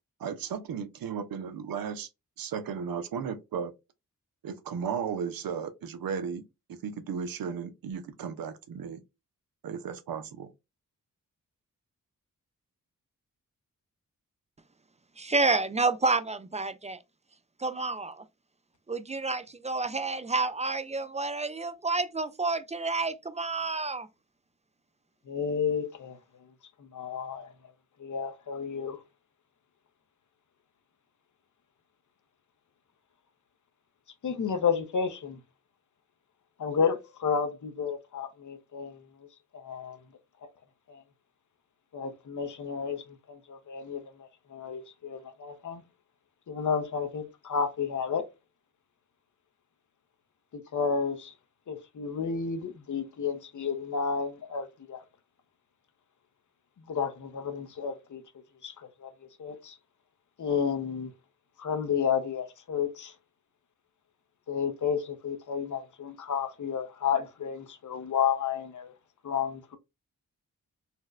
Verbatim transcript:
I, something that came up in the last second, and I was wondering if uh, if Kamal is uh, is ready, if he could do his share, and then you could come back to me, uh, if that's possible. Sure, no problem, Project. Kamal, would you like to go ahead? How are you, and what are you grateful for today, Kamal? Hey, Catherine, it's Kamal and everybody else. How are you? Speaking of education, I'm grateful for all the people that taught me things and that kind of thing. Like the missionaries in Pennsylvania, the missionaries here, and that kind of thing. Even though I'm trying to keep the coffee habit, because if you read the D N C eighty-nine of the the Doctrine and Covenants of the Church of Jesus Christ of Latter-day Saints, in from the L D S Church, they basically tell you not to drink coffee or hot drinks or wine or strong drinks.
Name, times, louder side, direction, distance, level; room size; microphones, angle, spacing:
voice 1, 0.2-2.1 2.4-3.7 4.4-6.4 6.7-9.0 9.6-10.5, right 7 dB, 80° right, 0.6 m, -35 dB
voice 2, 15.2-17.0 17.6-18.2 18.9-24.1, right 3 dB, 20° right, 0.4 m, -29 dB
voice 3, 25.3-26.2 26.8-27.5 28.0-29.0 34.2-35.4 36.6-39.0 39.5-40.0 40.9-41.0 41.9-45.8 46.5-48.3 50.5-51.3 51.7-55.0 56.9-58.2 58.6-59.1 59.4-59.8 60.4-61.1 61.6-63.1 64.5-68.9 69.2-69.8, left 6 dB, 60° left, 0.8 m, -31 dB
4.2 x 2.1 x 2.4 m
cardioid pair, 65°, 34 cm